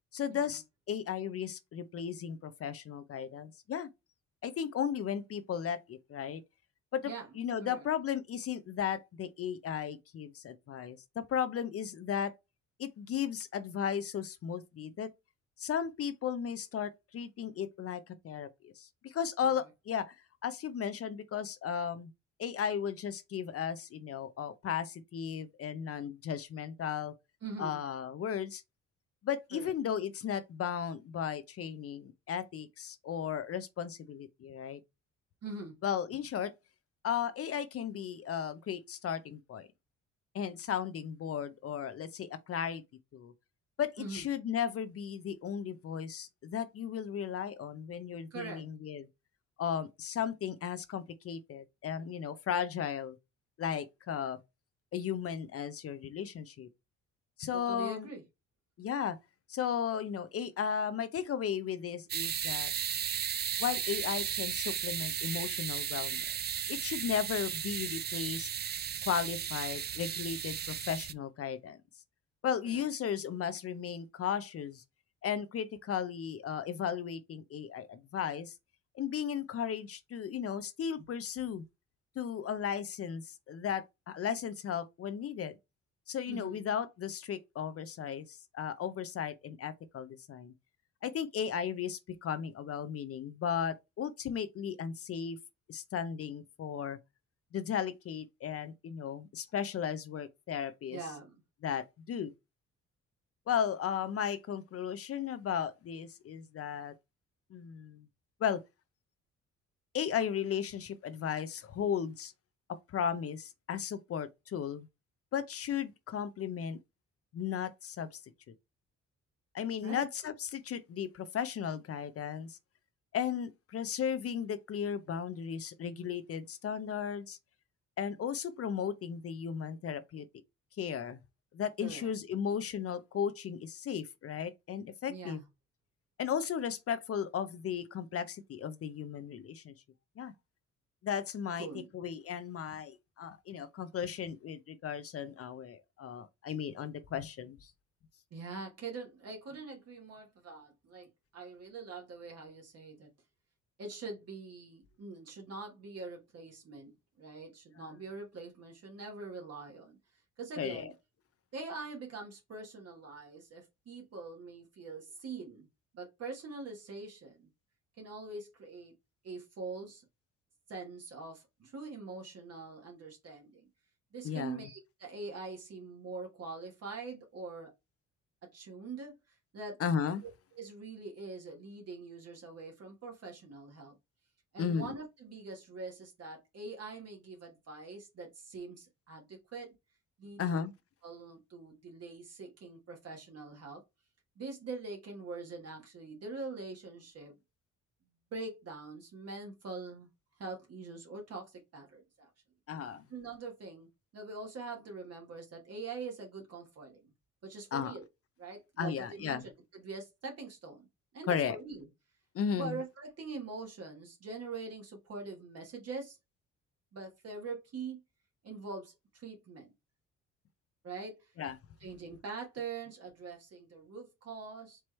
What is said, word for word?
So does A I risk replacing professional guidance? Yeah, I think only when people let it, right? But the, Yeah. you know, the Correct. problem isn't that the A I gives advice. The problem is that it gives advice so smoothly that some people may start treating it like a therapist. Because all, Correct. yeah, as you mentioned, because um A I would just give us, you know, uh, positive and non-judgmental Mm-hmm. uh words, but Correct. even though it's not bound by training, ethics, or responsibility, right? Mm-hmm. Well, in short, uh, A I can be a great starting point and sounding board, or let's say a clarity tool. But it Mm-hmm. should never be the only voice that you will rely on when you're Correct. dealing with um, something as complicated and, you know, fragile like uh, a human as your relationship. Totally So agree. yeah. So, you know, a, uh, my takeaway with this is that while A I can supplement emotional wellness, it should never be replaced qualified, regulated professional guidance. Well, Correct. users must remain cautious and critically uh, evaluating A I advice and being encouraged to, you know, still pursue to a license that uh, license help when needed. So, you know, Mm-hmm. without the strict oversight, uh, oversight and ethical design, I think A I risks becoming a well meaning but ultimately unsafe standing for the delicate and, you know, specialized work therapists Yeah. that do. Well, uh, my conclusion about this is that, mm, well, A I relationship advice holds a promise as support tool, but should complement, not substitute. I mean, Right. not substitute the professional guidance, and preserving the clear boundaries, regulated standards, and also promoting the human therapeutic care that Correct. ensures emotional coaching is safe, right, and Yeah. effective, and also respectful of the complexity of the human relationship. Yeah, that's my Cool. takeaway and my uh, you know conclusion with regards on our uh, I mean on the questions. Yeah, couldn't I couldn't agree more to that. Like I really love the way how you say that it should be mm, it should not be a replacement, right? Should not be a replacement, should never rely on. Because again, Correct. A I becomes personalized if people may feel seen, but personalization can always create a false sense of true emotional understanding. This can Yeah. make the A I seem more qualified or attuned that Uh-huh. this really is leading users away from professional help. And one Mm-hmm. of the biggest risks is that A I may give advice that seems adequate, leading Uh-huh. people to delay seeking professional help. This delay can worsen actually the relationship breakdowns, mental health issues, or toxic patterns, actually. Uh-huh. Another thing that we also have to remember is that A I is a good comforting, which is for Uh-huh. real, right? Oh Like what yeah, you yeah. mentioned, it could be a stepping stone, and that's for Correct. real. But Mm-hmm. reflecting emotions, generating supportive messages, but therapy involves treatment, right? Yeah. Changing patterns, addressing the root cause.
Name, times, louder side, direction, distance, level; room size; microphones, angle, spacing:
voice 1, 0.1-3.9 4.4-6.4 6.9-12.3 12.8-15.1 15.6-20.2 20.4-22.1 22.4-27.1 27.6-28.6 29.2-34.8 35.8-36.5 37.0-39.7 40.3-42.8 43.1-43.3 43.8-49.1 49.6-53.2 53.6-54.4 54.9-56.7 57.4-58.1 58.8-59.2 59.5-62.7 63.6-66.3 66.7-68.5 69.0-71.8 72.4-74.8 75.2-78.5 78.9-81.6 82.2-85.5 86.1-90.5 91.0-95.4 95.7-97.0 97.5-101.0 101.6-102.3 103.5-106.9 107.5-108.0 108.4-108.6 109.9-112.3 112.7-114.9 115.3-116.8 117.3-118.2 119.5-122.6 123.1-127.4 128.0-130.3 130.8-131.2 131.5-135.4 136.2-139.7 140.2-140.3 141.0-147.7 160.6-160.9 174.2-174.7 179.8-180.2 184.6-184.9 190.4-190.7 202.7-203.0 207.7-207.9 208.8-209.4 211.3-211.6 212.3-212.8 221.4-221.6, left 8 dB, 50° left, 0.5 m, -35 dB
voice 2, 7.0-7.8 19.4-19.5 27.4-27.8 29.5-29.7 35.4-35.8 44.0-44.3 48.3-48.7 57.5-58.2 72.6-72.9 81.0-81.1 86.3-86.6 100.9-101.4 119.8-120.0 131.8-132.1 135.1-135.4 141.6-141.9 148.3-153.1 153.8-160.0 160.4-160.9 161.5-165.7 165.9-167.5 168.0-168.9 169.2-170.0 170.7-173.7 174.1-177.7 178.5-179.1 179.5-179.8 180.2-180.3 180.6-183.9 184.5-189.7 190.2-190.6 191.0-193.8 194.4-197.3 198.3-200.1 200.4-202.3 203.1-207.1 207.4-208.1 208.4-210.9 211.1-211.9 212.5-216.2 216.9-218.0 218.4-219.7 220.8-221.3 221.8-224.8, right 3 dB, 55° right, 1.4 m, -44 dB
sound 1, 62.1-71.1, right 9 dB, 35° right, 0.4 m, -35 dB
4.5 x 3.0 x 3.1 m
cardioid pair, 90°, 30 cm